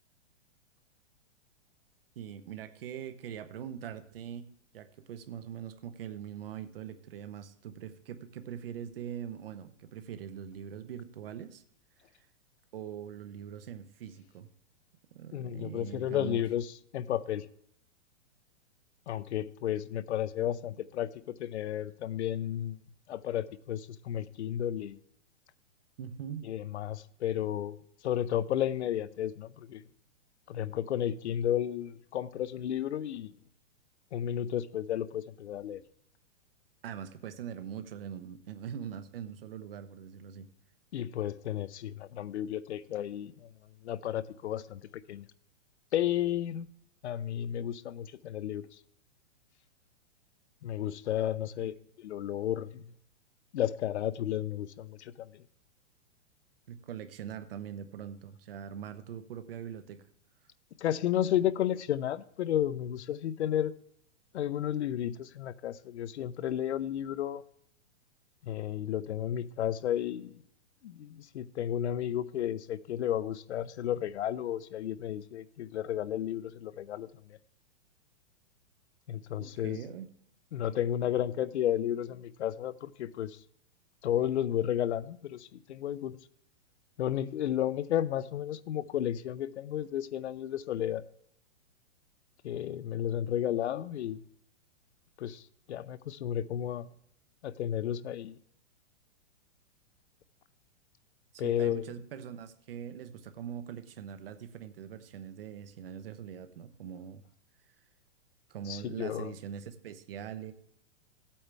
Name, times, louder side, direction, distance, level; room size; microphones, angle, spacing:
voice 1, 2.2-4.5 4.7-11.6 12.7-14.5 15.1-16.4 26.0-26.5 36.8-40.5 51.6-51.7 56.7-60.0 79.4-80.1 101.3-107.2 108.5-110.5, right 9 dB, 50° right, 1.0 m, -42 dB
voice 2, 15.3-17.5 19.1-22.8 23.1-25.0 26.4-27.8 28.0-29.8 30.5-33.3 34.1-35.8 40.9-43.3 43.8-44.8 45.1-45.3 45.9-46.7 47.0-48.6 50.6-52.9 53.5-55.4 60.8-63.7 64.3-67.4 68.4-70.4 70.8-77.4 79.1-79.9 80.5-83.4 84.0-86.2 87.0-91.0 92.4-94.2 95.2-95.4 95.7-96.8 97.4-98.4 101.4-102.0 108.6-109.3, left 11 dB, 65° left, 0.7 m, -32 dB
14.5 x 8.7 x 3.4 m
hypercardioid pair, 175°, 36 cm